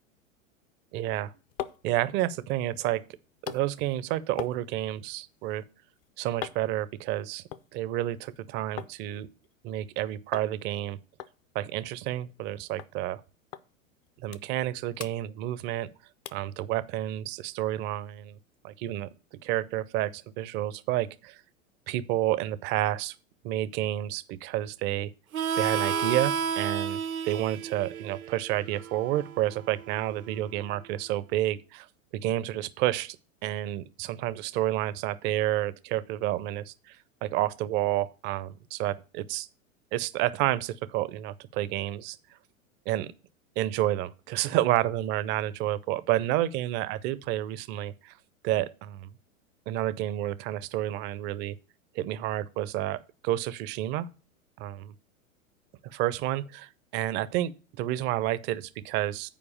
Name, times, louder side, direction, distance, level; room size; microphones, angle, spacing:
voice 1, 0.9-1.3 1.8-3.0 3.4-5.6 6.2-7.4 7.7-9.3 9.6-11.0 11.5-13.2 14.2-15.9 16.3-18.4 18.6-19.1 19.4-21.4 21.9-23.1 23.4-25.1 25.5-31.9 32.1-33.2 33.4-37.0 37.2-39.5 39.9-42.2 42.9-43.1 43.6-48.1 48.4-49.1 49.7-51.6 51.9-54.1 54.6-54.9 55.8-59.3, right 14 dB, 25° right, 0.4 m, -30 dB
sound 1, 1.1-9.0 9.3-10.0 10.3-10.5 10.8-10.9 11.2-12.5 12.8-12.9 13.5-13.7 14.0-14.7 15.0-15.9 16.3-16.5 17.0-17.1, left 11 dB, 35° left, 0.5 m, -43 dB
Harmonica, 25.3-30.6, right 7 dB, 85° right, 0.7 m, -32 dB
7.1 x 4.7 x 7.0 m
figure-of-eight pair, 100°, 41 cm